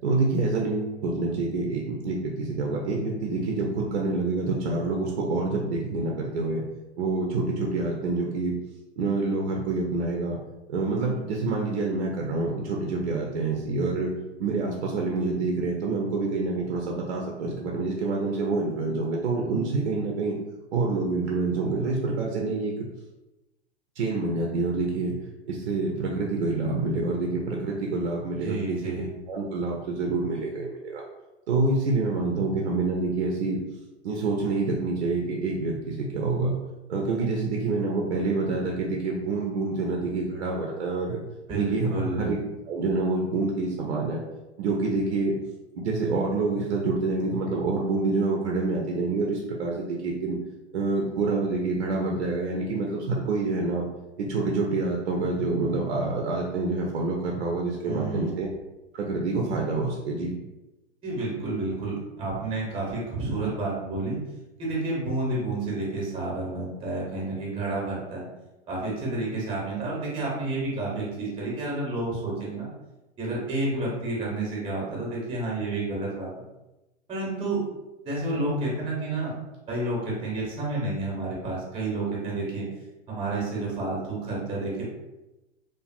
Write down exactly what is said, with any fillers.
तो देखिए ऐसा नहीं सोचना चाहिए कि ए एक व्यक्ति से क्या होगा। एक व्यक्ति देखिए जब खुद करने लगेगा तो चार लोग उसको और जब देखेंगे ना करते हुए, वो छोटी-छोटी आदतें जो कि अ, लोग हर कोई अपनाएगा। अ, मतलब जैसे मान लीजिए आज मैं कर रहा हूँ छोटी-छोटी आदतें ऐसी और मेरे आस-पास वाले मुझे देख रहे हैं, तो मैं उनको भी कहीं न कहीं थोड़ा-सा बता सकता हूँ इसके बारे में, जिसके माध्यम से वो इन्फ्लुएंस होंगे। तो उनसे कहीं न कहीं और लोग इन्फ्लुएंस होंगे। तो इस प्रकार से नहीं एक चेन बन जाती है और देखिए इससे प्रकृति को ही लाभ मिलेगा और देखिए प्रकृति को लाभ मिलेगा तो जी, देखिए जी। इंसान को लाभ तो ज़रूर मिलेगा ही मिलेगा। तो इसीलिए मैं मानता हूँ कि हमें ना देखिए ऐसी ये सोच नहीं रखनी चाहिए कि एक व्यक्ति से क्या होगा। अ, क्योंकि जैसे देखिए मैंने आपको पहले ही बताया था कि देखिए बूँद-बूँद से ना देखिए घड़ा भरता है और देखिए हर बिल्कुल। हर एक इंसान जो है ना वो बूँद के ही समान है। जो कि देखिए जैसे और लोग इसके साथ जुड़ते जाएँगे तो मतलब और बूँदें जो है वो घड़े में आती जाएँगी और इस प्रकार से देखिए एक दिन अ, पूरा देखिए घड़ा भर जाएगा। यानी कि मतलब हर कोई जो है ना ये छोटी-छोटी आदतों का जो मतलब आ आदतें जो है फ़ॉलो कर रहा होगा जिसके माध्यम हुँ। से प्रकृति को फ़ायदा हो सके। जी। जी, बिल्कुल, बिल्कुल। आपने काफ़ी खूबसूरत बात बोली कि देखिए बूँद-बूँद से देखिए सागर बनता है, कहीं न कहीं घड़ा भरता है। काफ़ी अच्छे तरीके से आपने बताया और देखिए आपने ये भी काफ़ी एक चीज़ करी कि अगर लोग सोचेंगे ना कि अगर एक व्यक्ति के करने से क्या होता है, तो देखिए हाँ, ये भी गलत बात है। परंतु जैसे वो लोग कहते हैं ना कि ना कई लोग कहते हैं कि समय नहीं है हमारे पास, कई लोग कहते हैं देखिए हमारा इससे जो फ़ालतू खर्चा देखिए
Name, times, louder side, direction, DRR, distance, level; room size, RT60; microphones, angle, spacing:
voice 1, 0.0-6.6 7.0-8.5 9.0-10.4 10.7-14.1 14.4-20.3 20.7-22.7 24.0-25.1 25.5-28.6 28.8-28.9 29.3-31.0 31.5-33.6 34.0-36.5 36.9-41.2 41.6-42.4 42.7-44.2 44.6-45.4 45.8-50.4 50.7-53.8 54.2-58.5 58.9-60.3, right 3 dB, 60° right, -1 dB, 0.5 m, -27 dB
voice 2, 28.4-29.1 41.5-42.3 57.8-58.4 61.0-64.2 64.6-68.2 68.7-72.7 73.2-76.4 77.1-77.6 78.0-79.3 79.7-82.7 83.1-84.8, right 2 dB, 15° right, -4 dB, 0.9 m, -30 dB
2.4 x 2.4 x 2.4 m, 1.0 s
figure-of-eight pair, 100°, 36 cm